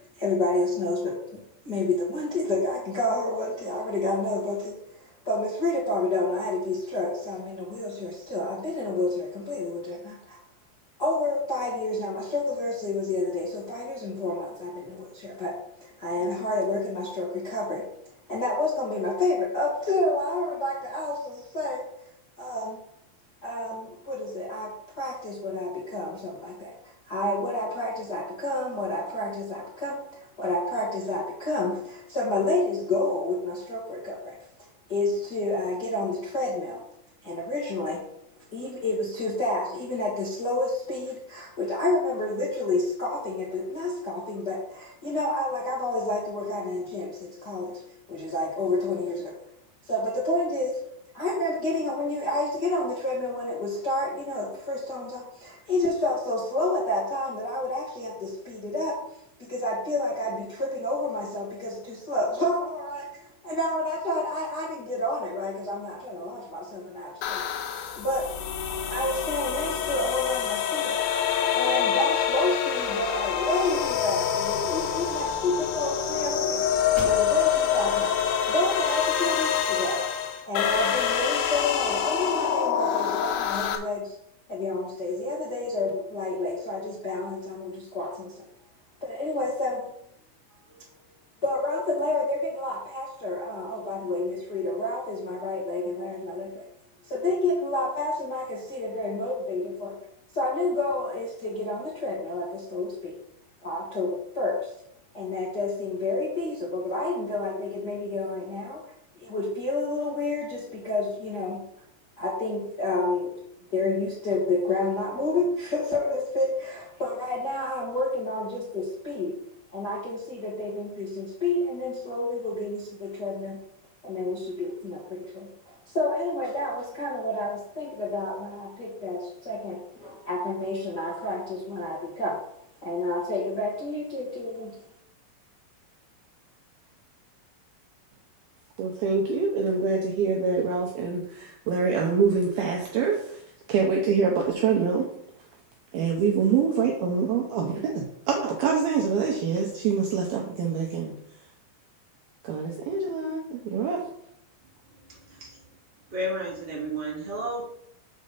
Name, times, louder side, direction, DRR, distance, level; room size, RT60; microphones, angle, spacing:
voice 1, 0.2-10.4 11.0-15.5 15.8-17.8 18.3-21.9 22.4-22.8 23.4-26.7 27.1-34.3 34.9-36.8 37.2-38.0 38.5-47.8 48.1-49.3 49.8-50.8 51.1-59.0 59.4-67.4 67.9-68.3 68.9-71.0 71.5-76.6 77.0-78.1 78.5-80.0 80.4-84.1 84.5-88.4 89.0-89.9 91.4-96.6 97.0-100.1 100.3-103.1 103.6-104.7 105.1-108.8 109.1-111.6 112.2-113.3 113.7-119.3 119.7-123.6 124.0-132.4 132.8-134.7, left 2 dB, 45° left, -6 dB, 1.2 m, -29 dB
sound 1, 67.2-83.8, left 8 dB, 85° left, 3.2 m, -26 dB
sound 2, 76.9-77.7 78.2-78.3 78.8-79.7, equal, 15° left, 0.9 m, -41 dB
voice 2, 138.8-143.4 143.7-145.1 145.9-151.1 152.4-154.0 155.4-155.5, right 5 dB, 75° right, 0 dB, 2.2 m, -25 dB
voice 3, 154.9-155.6 156.1-157.6, right 1 dB, 25° right, -4 dB, 1.0 m, -32 dB
6.5 x 5.2 x 6.8 m, 0.73 s
omnidirectional pair, 5.4 m